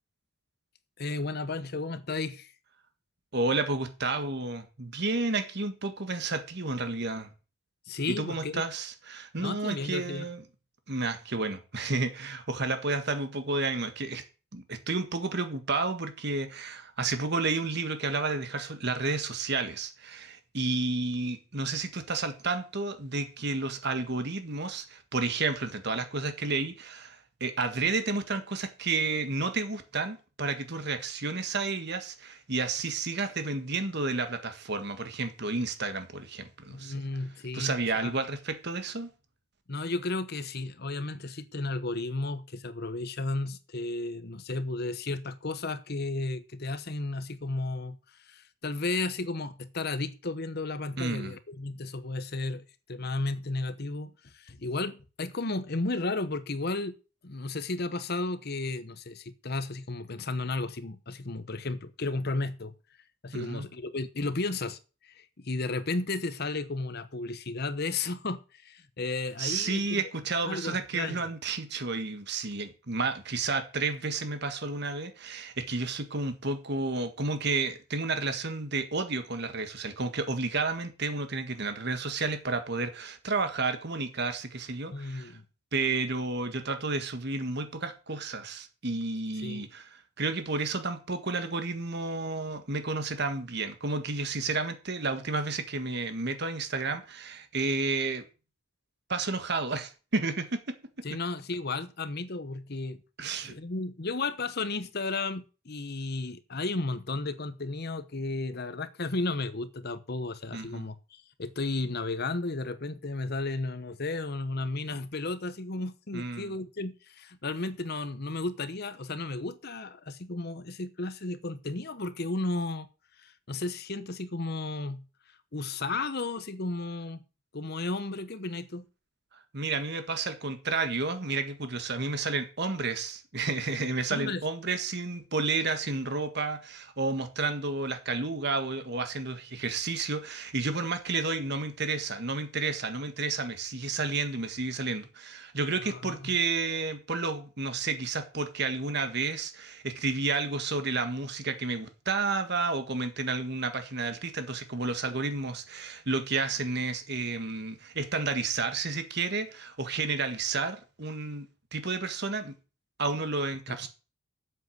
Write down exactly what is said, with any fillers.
Eh, buena Pancho, ¿cómo estáis? Hola, pues Gustavo. Bien, aquí un poco pensativo en realidad. ¿Y Sí, tú cómo porque estás? no No, estoy es bien, gracias a Dios. que... Nah, qué bueno. Ojalá puedas darme un poco de ánimo. Es que es- estoy un poco preocupado porque hace poco leí un libro que hablaba de dejar so- las redes sociales. Y no sé si tú estás al tanto de que los algoritmos, por ejemplo, entre todas las cosas que leí, eh, adrede te muestran cosas que no te gustan para que tú reacciones a ellas y así sigas dependiendo de la plataforma. Por ejemplo, Instagram, por ejemplo, no sé. Mm, ¿Tú sí, sabías algo sí. al respecto de eso? No, yo creo que sí. Obviamente existen algoritmos que se aprovechan de, no sé, pues de ciertas cosas que, que te hacen así como, tal vez así como estar adicto viendo la pantalla, Mm, que obviamente eso puede ser extremadamente negativo. Igual, es como, es muy raro porque igual, no sé si te ha pasado que, no sé, si estás así como pensando en algo, así, así como, por ejemplo, quiero comprarme esto, así como, ujú. y lo, y lo piensas, y de repente te sale como una publicidad de eso. Eh, ahí es Sí, he como escuchado algo personas que me lo extraño. han dicho y sí, ma- quizás tres veces me pasó alguna vez. Es que yo soy como un poco, como que tengo una relación de odio con las redes sociales, como que obligadamente uno tiene que tener redes sociales para poder trabajar, comunicarse, qué sé yo. Mm, Pero yo trato de subir muy pocas cosas y sí, creo que por eso tampoco el algoritmo me conoce tan bien. Como que yo sinceramente las últimas veces que me meto a Instagram eh, paso enojado. sí, no, sí, igual admito, porque eh, yo igual paso en Instagram y hay un montón de contenido que la verdad es que a mí no me gusta tampoco, o sea, así Ujú. como estoy navegando y de repente me salen, no, no sé, un- unas minas en pelota, así como, ¿qué Mm, cuestión? Realmente no, no me gustaría, o sea, no me gusta así como ese clase de contenido porque uno, no sé, se siente así como usado, así como, como es hombre, ¿qué opinas tú? Mira, a mí me pasa al contrario. Mira qué curioso. A mí me salen hombres. Me salen Hombres. hombres sin polera, sin ropa, o mostrando las calugas, o, o haciendo ejercicio. Y yo por más que le doy, no me interesa, no me interesa, no me interesa, me sigue saliendo y me sigue saliendo. Yo creo que es Ah, porque, por lo, no sé, quizás porque alguna vez escribí algo sobre la música que me gustaba, o comenté en alguna página de artista. Entonces, como los algoritmos lo que hacen es eh, estandarizar, si se quiere, o generalizar un tipo de persona, a uno lo claro. encapsula.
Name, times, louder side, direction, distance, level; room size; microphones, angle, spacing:
voice 1, 1.0-2.5 7.9-8.6 9.4-10.3 36.7-38.3 39.7-56.9 57.2-62.7 63.2-69.8 70.4-71.3 84.9-85.4 89.4-89.7 101.0-103.0 103.4-122.9 123.2-125.0 125.5-127.2 127.5-128.9 134.1-134.4 145.8-146.4 163.7-163.8, left 3 dB, 50° left, 1.0 m, -33 dB
voice 2, 3.3-7.3 8.1-10.4 10.9-14.2 14.5-36.9 37.5-39.1 51.0-51.4 63.3-63.7 69.4-85.4 85.7-89.9 90.2-98.2 99.1-100.7 101.1-101.2 103.2-103.5 110.5-110.9 116.1-116.5 129.5-161.5 161.7-162.5 163.0-163.9, right 3 dB, 55° right, 1.6 m, -31 dB
7.9 x 7.7 x 7.8 m
head